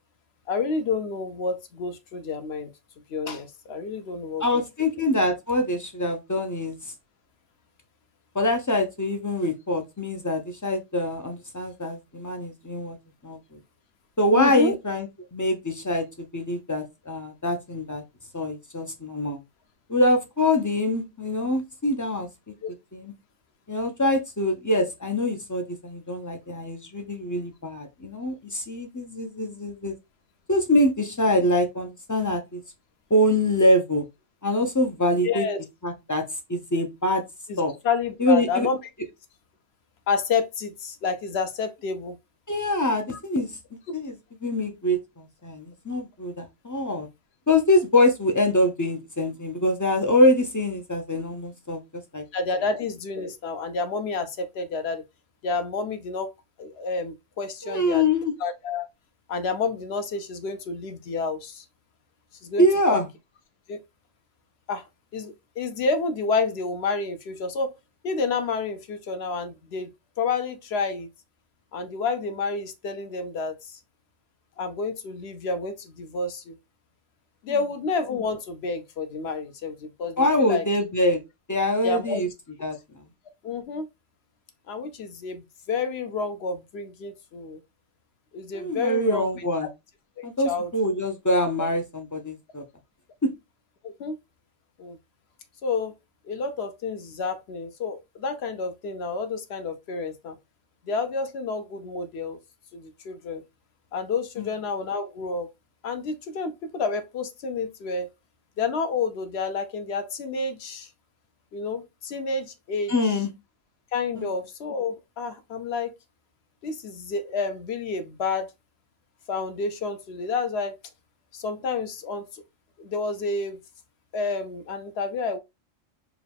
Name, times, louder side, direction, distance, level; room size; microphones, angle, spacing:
voice 1, 0.5-2.7 3.1-4.6 14.3-14.7 22.6-22.7 35.2-35.6 37.5-37.6 37.8-38.8 40.1-42.2 52.3-55.0 55.4-56.3 56.6-58.0 58.4-58.9 59.3-61.7 62.4-62.6 62.9-63.0 63.7-63.8 64.7-67.7 68.0-69.9 70.2-71.1 71.7-73.8 74.6-76.6 77.4-80.6 81.8-82.2 83.4-83.9 84.7-87.6 88.3-89.7 90.2-90.7 93.8-94.2 94.8-95.0 95.6-95.9 96.2-100.4 100.8-102.4 102.7-103.4 103.9-105.5 105.8-108.1 108.6-110.9 111.5-112.9 113.9-115.9 116.6-118.5 119.3-120.7 121.3-122.4 122.8-123.6 124.1-125.4, left 4 dB, 60° left, 0.8 m, -29 dB
voice 2, 4.4-6.9 8.3-13.0 13.2-13.6 14.2-18.0 18.3-19.4 19.9-22.3 22.9-23.1 23.7-30.0 30.5-32.6 33.1-34.0 34.4-35.5 35.8-36.2 36.5-37.2 37.6-37.7 38.2-38.7 42.5-43.6 43.9-44.1 44.4-47.1 47.5-52.2 57.6-58.3 62.6-63.1 80.2-81.2 81.5-82.3 82.6-83.0 88.5-89.7 90.2-92.6 93.2-93.3 104.4-104.5 112.9-113.3 114.2-114.3, left 1 dB, 30° left, 0.3 m, -24 dB
4.7 x 2.2 x 3.4 m
omnidirectional pair, 1.3 m